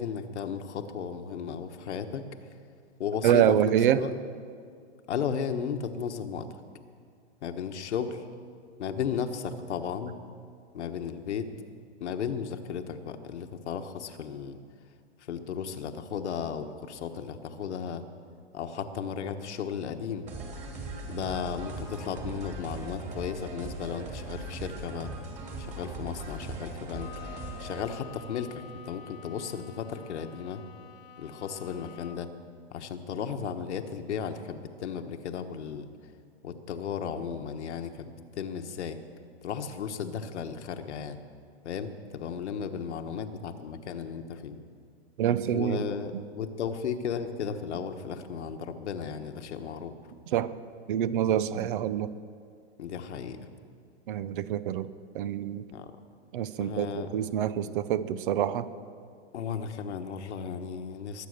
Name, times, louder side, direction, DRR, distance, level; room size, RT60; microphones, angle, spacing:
voice 1, 0.0-2.2 3.0-3.6 3.9-4.1 5.1-6.5 7.4-8.2 8.8-10.2 10.7-11.5 12.0-14.6 15.3-18.0 18.5-20.3 21.1-25.1 25.6-27.1 27.6-30.6 31.2-32.3 32.7-35.9 36.4-39.0 39.4-41.2 41.6-44.6 45.5-49.9 52.8-53.4 55.7-55.9 56.6-57.1 59.3-61.3, left 7 dB, 75° left, 7 dB, 1.4 m, -35 dB
voice 2, 3.2-4.1 45.2-45.8 50.3-50.6 50.9-52.1 54.1-54.9 55.1-55.6 56.3-58.7, right 10 dB, 50° right, 16 dB, 0.7 m, -26 dB
sound 1, 20.3-27.8, right 2 dB, 20° right, 2.7 m, -39 dB
Bowed string instrument, 26.9-32.4, left 6 dB, 55° left, 1.3 m, -49 dB
22.0 x 8.7 x 6.6 m, 2.2 s
hypercardioid pair, 145°, 35 cm